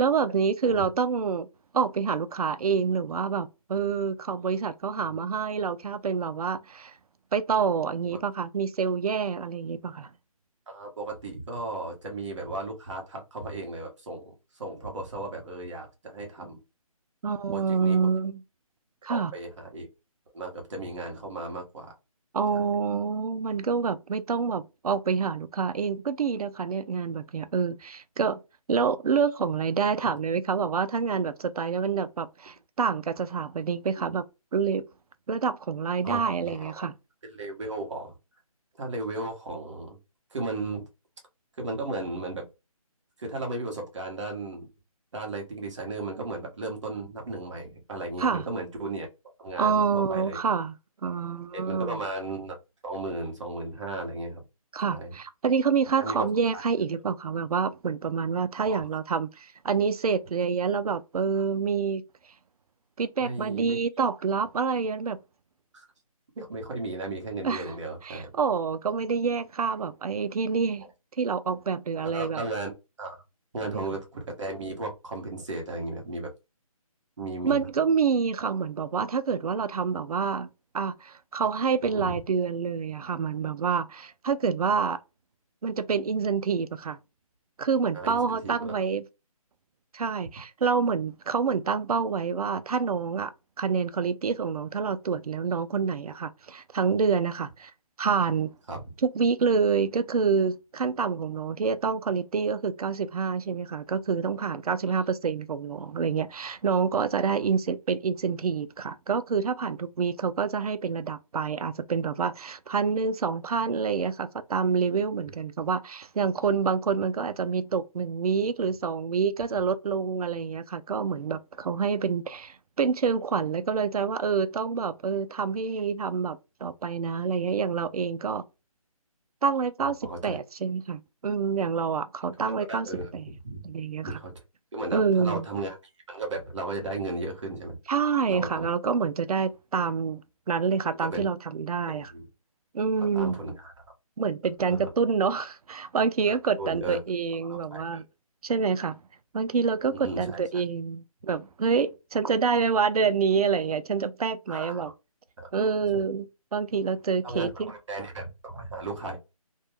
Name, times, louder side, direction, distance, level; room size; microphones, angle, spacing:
voice 1, 0.0-1.5 1.7-6.9 7.3-10.1 17.2-18.4 19.0-19.3 22.3-28.4 28.7-34.2 34.5-34.8 35.3-36.9 48.2-48.4 49.6-50.8 51.0-52.0 54.7-62.0 63.0-65.2 67.4-67.6 68.0-70.9 71.2-72.4 73.6-73.8 77.4-80.5 80.7-85.0 85.6-87.0 87.6-89.0 89.9-97.7 98.0-98.5 99.0-128.4 129.4-133.2 133.6-134.2 134.9-135.5 137.9-140.2 140.5-142.1 142.7-143.4 144.2-148.0 148.4-149.0 149.3-154.9 155.5-157.7, right 6 dB, 75° right, 0.4 m, -27 dB
voice 2, 10.7-16.6 17.5-18.1 19.1-19.9 20.3-22.0 22.5-22.7 36.0-36.7 37.2-38.1 38.8-40.0 40.3-40.9 41.6-42.5 43.2-44.7 45.1-49.1 49.4-50.4 51.5-52.5 52.8-54.4 54.9-55.1 56.0-56.2 56.5-56.6 58.6-58.9 63.2-63.8 65.7-65.8 66.4-68.3 72.0-72.7 73.0-73.2 73.5-76.3 77.2-77.7 81.8-82.2 87.9-88.7 98.7-98.8 104.9-105.0 130.0-130.4 132.5-133.6 134.0-134.3 134.7-135.7 136.1-137.8 138.3-138.7 141.0-141.3 141.9-142.2 143.1-143.7 144.7-144.9 146.3-147.0 147.4-148.0 149.9-150.4 154.5-154.9 155.4-155.5 157.2-159.2, right 2 dB, 55° right, 0.9 m, -35 dB
2.2 x 2.2 x 3.0 m
figure-of-eight pair, 165°, 19 cm